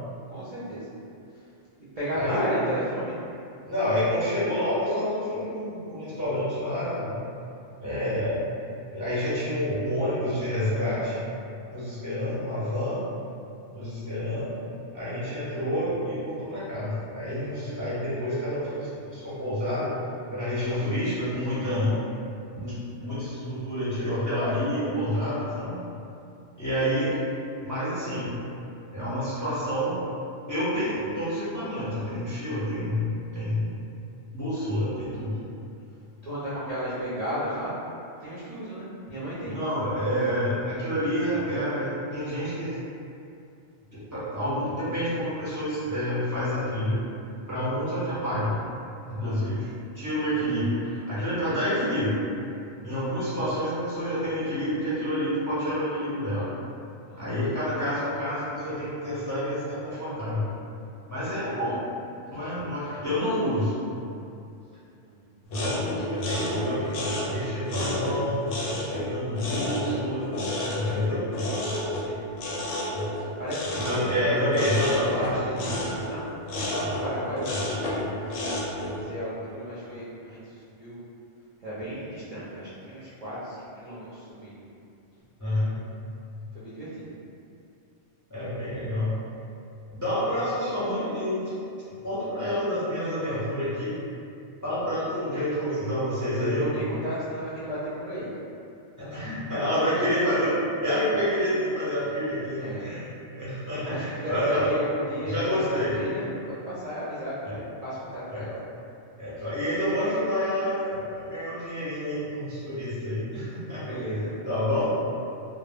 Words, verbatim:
Com certeza. E pegar Aí, carne, telefone? não, aí quando chegou lá, o pessoal falou que foi num, num restaurante lá. é, Aí já tinha um, um ônibus de resgate nos esperando, uma van nos esperando. Aí a gente entrou e voltou para casa. Aí, nos, aí depois cada um foi para sua pousada. Era uma região turística com muita, muito, muita estrutura de hotelaria, pousada, sabe? E aí, mas assim, é uma situação. Eu tenho todos os equipamentos. Eu tenho mochila, tenho, tenho bússola, tem tudo. Tu anda com aquelas bengalas lá? Tem uns que usam, né? Minha mãe tem. Não, é, aquilo ali é, é- tem gente que pra- algum, depende de como a pessoa é, faz a trilha. Para uns atrapalha, inclusive, tira o equilíbrio. Aquilo é para dar equilíbrio. Em algumas situações a pessoa já tem um equilíbrio que aquilo ali pode tirar o equilíbrio dela. Aí cada caso é um caso, a pessoa tem que testar e ver se está confortável. Mas é bom. Não é, não é- Eu não uso. Eu não uso porque eu tenho que mexer com a mão, apertando o músculo, entendeu? Parece que Então, é, eu evito essa parte. agora, agora fazer a altura, mas foi. A gente subiu. Era bem distante, acho que tem uns quatro, cinco quilômetros subindo. Aham. Foi bem divertido. É bem legal. Dá um abraço na sua mãe e conta pra ela das minhas aventuras aqui. Fala pra ela do jeito que eu vou visitar vocês aí. Vou ter que contar, senão ela vai me bater por aí. Ela vai querer fazer. Ela que vai querer vir fazer a trilha aqui, né? É. Mas se quiser Vai, fazer aí algum dia e já passar por gostei. aí, né? Pode passar, avisar que eu É, passo o contato pra é, ela. é. E ainda vou ajudar ela a ganhar um dinheirinho aí com os turistas aí. Beleza. Tá bom?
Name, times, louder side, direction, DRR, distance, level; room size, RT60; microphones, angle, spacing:
voice 1, 0.3-0.9 2.0-3.2 17.7-17.8 36.2-37.7 38.2-39.7 49.2-49.4 57.1-57.4 65.0-65.2 72.0-72.4 73.4-74.9 75.2-78.2 78.8-81.0 81.6-84.6 86.5-87.1 96.3-98.3 102.5-102.9 103.7-105.3 105.7-108.5 113.7-114.3, equal, 55° right, -11 dB, 0.4 m, -34 dB
voice 2, 2.1-2.5 3.7-7.1 7.8-8.4 8.9-11.2 11.7-13.0 13.7-14.5 14.9-20.0 20.3-21.9 22.5-25.8 26.6-27.1 27.6-28.3 28.9-30.0 30.5-33.7 34.3-35.4 39.5-42.8 44.1-47.0 47.5-48.6 49.1-49.7 49.9-52.2 52.8-56.5 57.2-60.5 61.1-61.8 62.2-63.7 65.5-67.0 67.3-70.3 70.7-71.3 73.8-75.5 85.4-85.8 88.3-89.1 89.9-91.5 91.9-94.0 94.6-96.9 99.0-104.7 105.3-106.0 107.4-107.6 108.3-108.5 109.2-115.0, equal, 25° left, -12 dB, 0.4 m, -28 dB
sound 1, 65.5-79.1, left 1 dB, 90° left, 0.9 m, -31 dB
2.1 x 2.0 x 3.3 m, 2.6 s
omnidirectional pair, 1.2 m